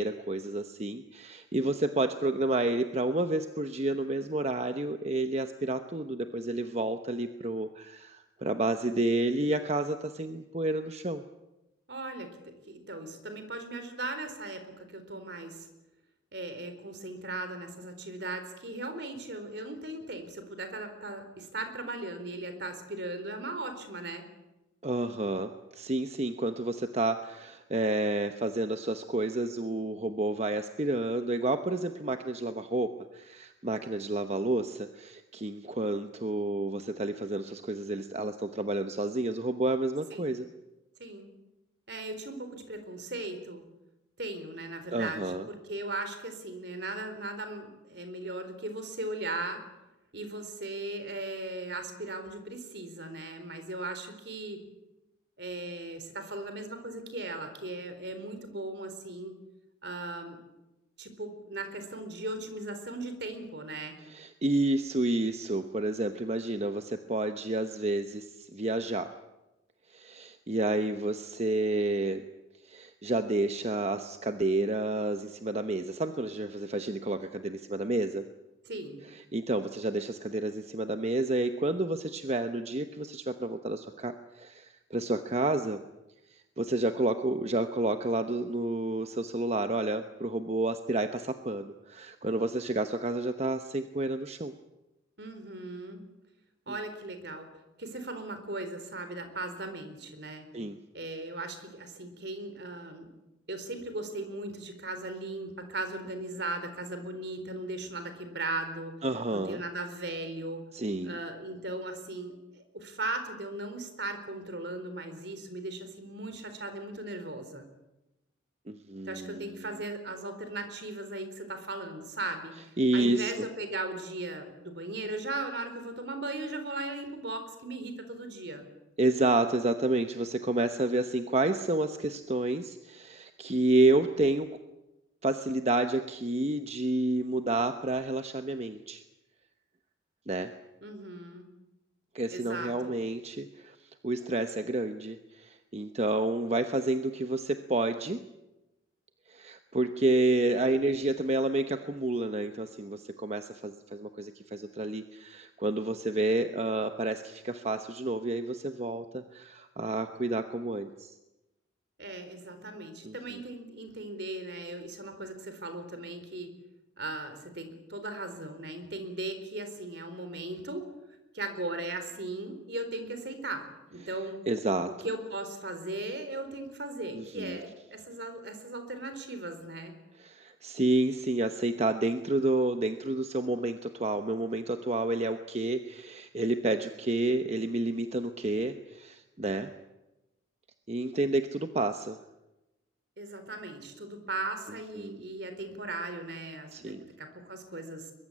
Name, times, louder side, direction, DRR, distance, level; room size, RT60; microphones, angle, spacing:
voice 1, 0.0-11.2 24.8-40.5 44.9-45.5 64.0-69.1 69.9-72.2 72.6-78.3 79.1-85.8 86.3-94.5 96.7-96.8 100.5-100.8 109.0-109.6 110.7-111.2 118.7-119.7 122.8-123.5 129.0-134.6 135.2-139.0 140.3-140.5 142.1-148.2 149.3-161.1 163.0-163.4 174.5-174.9 177.1-177.6 180.2-189.7 190.9-192.2 194.9-195.2 196.7-197.0, right 2 dB, 35° right, 8 dB, 1.0 m, -30 dB
voice 2, 11.9-15.7 16.3-24.2 40.1-40.3 41.0-41.3 41.9-43.6 44.2-49.6 50.1-54.6 55.4-59.3 59.8-60.4 61.0-64.0 78.7-79.0 95.2-96.0 96.7-97.5 97.8-100.5 100.9-103.1 103.5-108.9 109.3-110.6 111.1-117.6 119.0-128.6 140.8-141.5 142.3-143.0 162.0-166.5 167.0-170.9 171.3-174.4 174.9-179.9 193.2-198.1, right 2 dB, 60° right, 9 dB, 4.2 m, -38 dB
23.0 x 22.0 x 8.7 m, 0.98 s
head